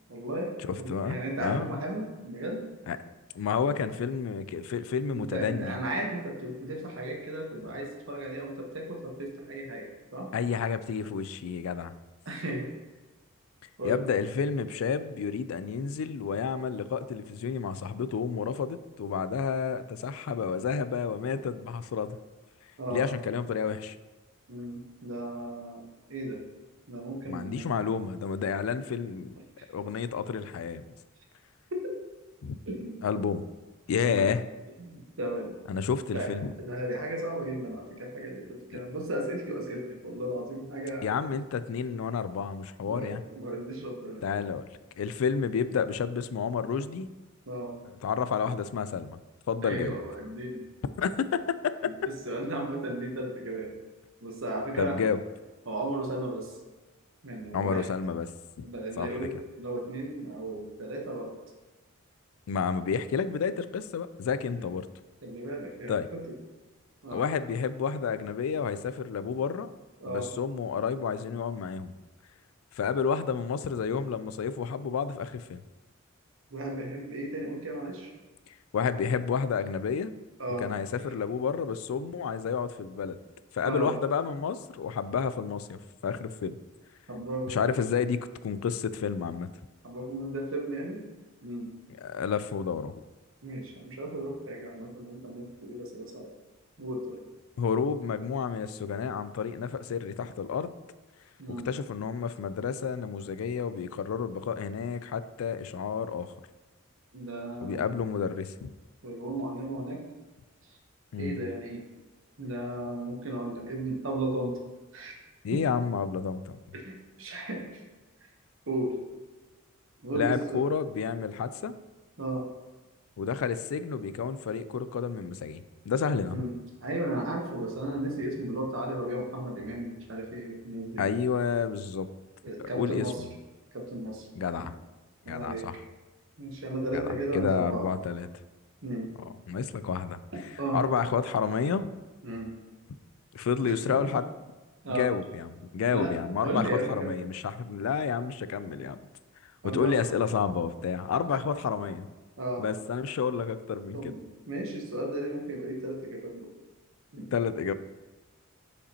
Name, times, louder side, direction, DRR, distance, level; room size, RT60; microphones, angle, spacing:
voice 1, 0.1-2.6 5.1-9.9 10.1-10.3 12.2-12.7 13.8-14.0 22.8-23.0 24.5-26.4 26.9-27.7 31.7-31.9 32.7-33.2 34.0-34.3 34.8-35.6 36.1-36.3 36.6-41.1 42.9-44.3 47.5-47.8 49.6-50.6 51.8-51.9 52.2-53.7 54.2-55.0 55.6-56.6 57.2-57.9 58.6-61.4 64.5-64.7 65.2-66.3 67.0-67.2 70.0-70.3 76.5-78.1 80.4-80.7 83.6-83.9 87.1-87.8 89.8-91.0 91.4-91.7 93.4-96.3 96.8-97.2 101.4-101.7 107.1-108.0 109.0-110.0 111.2-111.8 112.4-114.6 114.9-115.1 115.5-115.6 116.7-117.6 118.7-119.0 120.0-120.6 122.2-122.4 126.3-126.5 126.8-131.1 132.4-133.2 133.7-134.3 134.6-134.7 135.2-135.7 136.4-137.9 138.8-139.1 140.3-140.8 142.2-142.5 143.6-144.1 144.8-145.1 145.9-146.1 146.4-147.2 149.6-149.9 152.4-152.6 153.9-154.2 154.5-156.5 157.1-157.3, right 1 dB, 65° right, 1 dB, 1.1 m, -35 dB
voice 2, 0.6-1.8 2.9-3.0 3.3-5.7 10.3-11.9 13.8-22.2 22.9-24.0 27.3-29.4 29.7-30.8 32.4-32.6 33.0-33.4 33.9-34.5 35.7-36.5 41.0-43.2 44.2-44.7 45.0-47.1 47.9-49.2 49.5-50.0 51.0-51.9 54.8-55.2 57.5-58.3 58.6-58.7 59.0-59.1 62.5-64.9 65.9-66.1 67.1-69.7 70.1-71.9 72.8-75.6 78.7-80.1 80.6-83.2 83.5-86.6 87.5-89.5 92.0-92.9 97.6-100.7 101.7-106.3 107.6-108.7 111.1-111.4 115.4-116.6 120.1-121.7 123.2-126.3 131.0-132.1 132.6-133.3 134.4-134.8 135.3-135.8 136.9-138.3 139.5-140.2 140.7-141.9 143.3-144.3 144.9-149.0 149.7-152.1 152.6-154.1 157.3-157.7, left 6 dB, 80° left, 13 dB, 0.3 m, -30 dB
6.8 x 5.1 x 2.9 m, 1.2 s
head